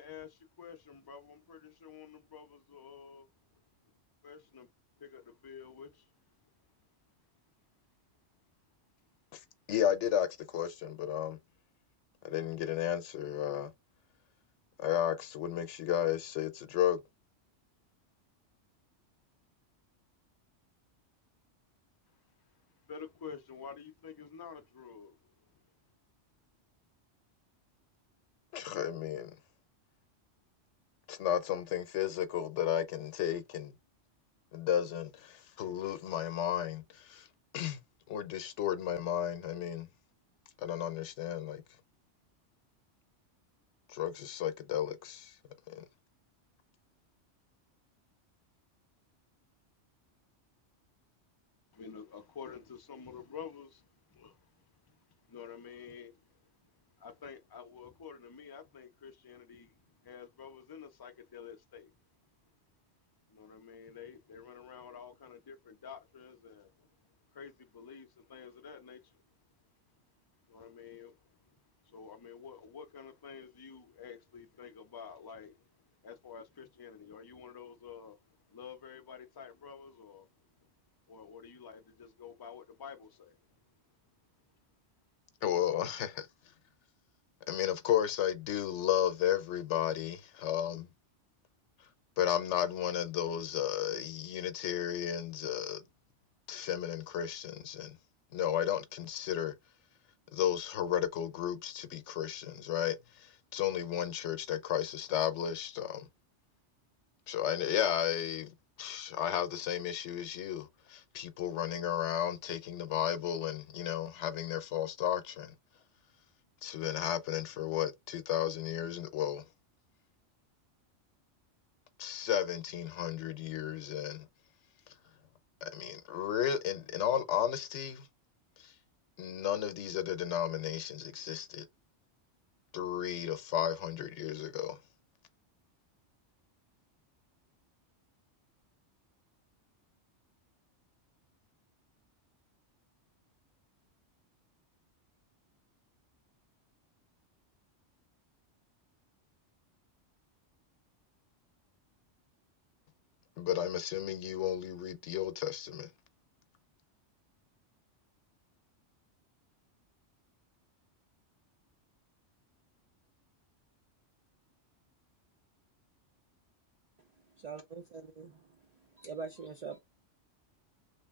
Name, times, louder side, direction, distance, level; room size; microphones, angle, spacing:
voice 1, 0.0-3.3 4.2-4.7 5.0-6.1 22.8-25.3 51.7-54.5 54.9-55.0 55.3-56.4 57.0-62.0 63.3-66.9 67.3-69.2 70.5-71.6 71.8-75.6 76.0-80.3 81.1-83.4, left 6 dB, 35° left, 0.4 m, -49 dB
voice 2, 9.7-11.4 12.2-13.7 14.8-17.0 28.5-29.3 31.1-33.7 34.5-37.3 37.5-37.8 38.1-39.9 40.6-41.6 43.9-45.4 45.7-45.9 85.4-86.3 87.5-90.9 92.2-95.8 96.5-98.0 98.3-99.5 100.3-106.1 107.3-115.5 116.6-119.4 122.0-124.3 125.6-128.1 128.6-128.7 129.2-131.7 132.7-134.8 153.4-155.9, left 10 dB, 75° left, 0.9 m, -33 dB
voice 3, 167.4-168.5 168.9-169.8, right 5 dB, 60° right, 0.4 m, -43 dB
3.3 x 2.6 x 3.5 m
omnidirectional pair, 1.2 m